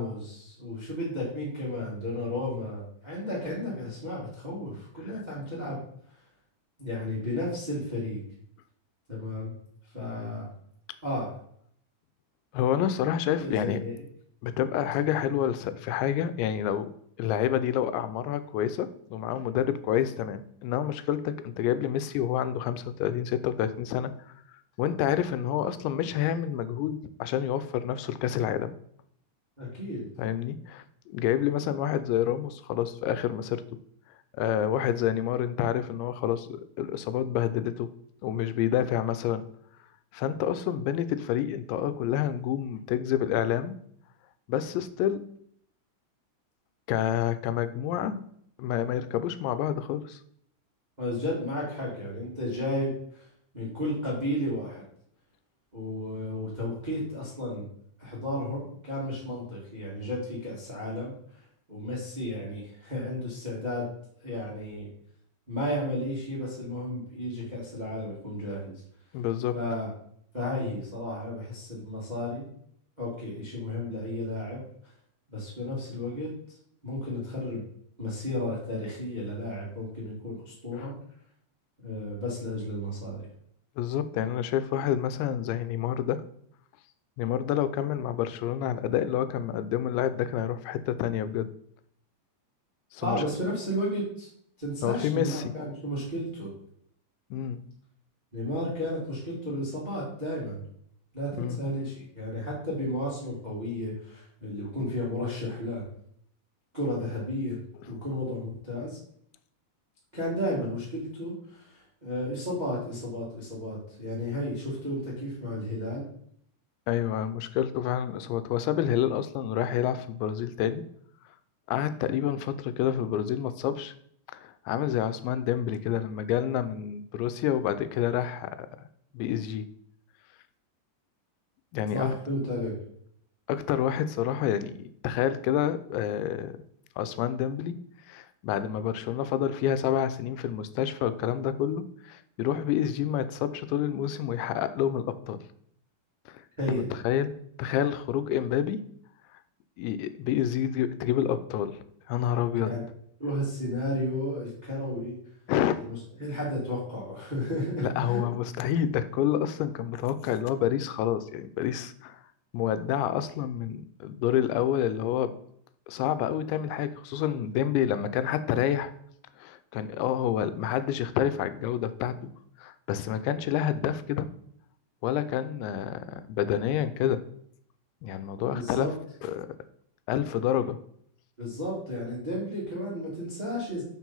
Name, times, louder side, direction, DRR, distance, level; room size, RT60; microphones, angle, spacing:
voice 1, 0.0-5.8 6.8-8.2 9.1-9.5 9.9-10.5 11.0-11.3 13.4-13.9 29.6-30.1 51.0-53.3 53.5-54.8 55.7-57.6 58.0-61.1 61.7-63.9 64.2-64.9 65.5-68.8 69.5-69.9 70.3-72.5 73.0-74.6 75.3-76.3 76.8-77.6 78.0-80.9 81.8-83.3 93.0-94.3 94.6-96.5 98.3-100.6 101.1-105.8 106.7-107.6 107.9-109.0 110.1-116.0 131.9-132.7 146.6-146.9 152.5-152.8 153.2-155.1 155.8-158.2 178.5-178.9 181.4-183.8, left 1 dB, 85° right, -6 dB, 0.4 m, -33 dB
voice 2, 12.5-13.8 14.4-16.9 17.2-24.3 24.8-28.7 30.2-33.8 34.4-37.9 38.2-39.5 40.1-43.8 44.5-45.3 46.9-48.2 48.6-50.2 69.1-69.6 80.7-80.9 83.8-86.2 87.2-91.5 92.9-93.2 94.8-95.5 97.3-97.6 101.4-101.6 116.9-120.9 121.7-123.9 124.3-128.7 129.1-129.7 131.7-132.1 133.5-136.5 137.0-137.8 138.1-145.4 146.3-147.3 147.6-148.8 149.8-152.7 155.5-155.8 157.8-162.2 162.5-165.4 165.9-168.9 169.4-172.3 172.6-174.3 175.0-177.2 178.0-179.6 180.1-180.8, left 10 dB, 90° left, 12 dB, 2.8 m, -28 dB
6.0 x 4.6 x 5.5 m, 0.66 s
omnidirectional pair, 5.0 m